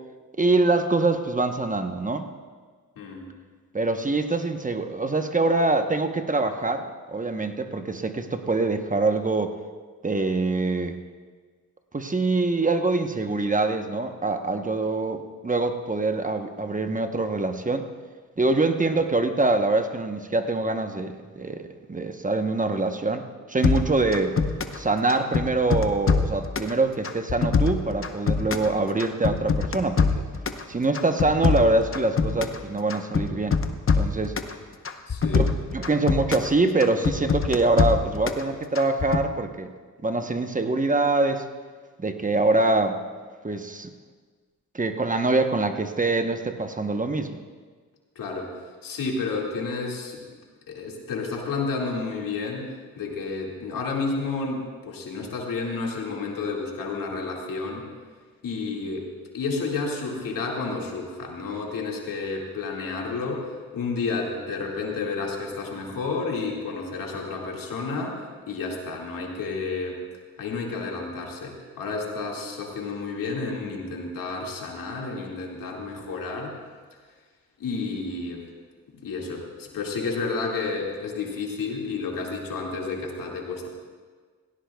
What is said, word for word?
y las cosas pues van sanando, ¿no? Mm. Pero sí estás inseguro, o sea, es que ahora tengo que trabajar, obviamente, porque sé que esto puede dejar algo de, pues sí, algo de inseguridades, ¿no? A- al yo luego poder ab- abrirme a otra relación. Digo, yo entiendo que ahorita la verdad es que no- ni siquiera tengo ganas de, de- de estar en una relación. Soy mucho de sanar primero, o sea, primero que estés sano tú para poder luego abrirte a otra persona, porque si no estás sano, la verdad es que las cosas pues, no van a salir bien. Entonces, yo, Sí. yo pienso mucho así, pero sí siento que ahora pues voy a tener que trabajar porque van a ser inseguridades, de que ahora pues que con la novia con la que esté no esté pasando lo mismo. Claro, sí, pero tienes, es- te lo estás planteando muy bien de que ahora mismo, pues si no estás bien, no es el momento de buscar una relación y, y eso ya surgirá cuando surja, no tienes que planearlo. Un día de repente verás que estás mejor y conocerás a otra persona y ya está, no hay que, ahí no hay que adelantarse. Ahora estás haciendo muy bien en intentar sanar, en intentar mejorar. Y, y eso. Pero sí que es verdad que es difícil y lo que has dicho antes de que hasta te cuesta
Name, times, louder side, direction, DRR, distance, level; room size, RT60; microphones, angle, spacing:
voice 1, 0.4-2.3 3.7-9.5 10.0-10.9 11.9-17.9 18.4-23.2 23.5-24.4 24.7-30.1 30.7-33.6 33.9-34.4 35.3-39.7 40.0-41.5 42.0-43.0 43.4-43.9 44.7-47.4, right 2 dB, 25° right, 7 dB, 0.9 m, -24 dB
sound 1, 23.6-24.8 25.1-26.7 27.0-28.7 29.0-30.6 30.9-32.6 32.9-34.5 34.9-36.5 36.8-38.4 38.8-39.2, left 5 dB, 40° left, 0.9 m, -23 dB
voice 2, 35.1-35.4 48.2-48.5 48.8-50.2 50.7-57.8 58.4-59.1 59.3-70.0 70.4-76.6 77.6-78.5 78.9-83.7, left 4 dB, 85° left, -1 dB, 2.0 m, -31 dB
17.0 x 16.5 x 2.3 m, 1.5 s
cardioid pair, 65°, 32 cm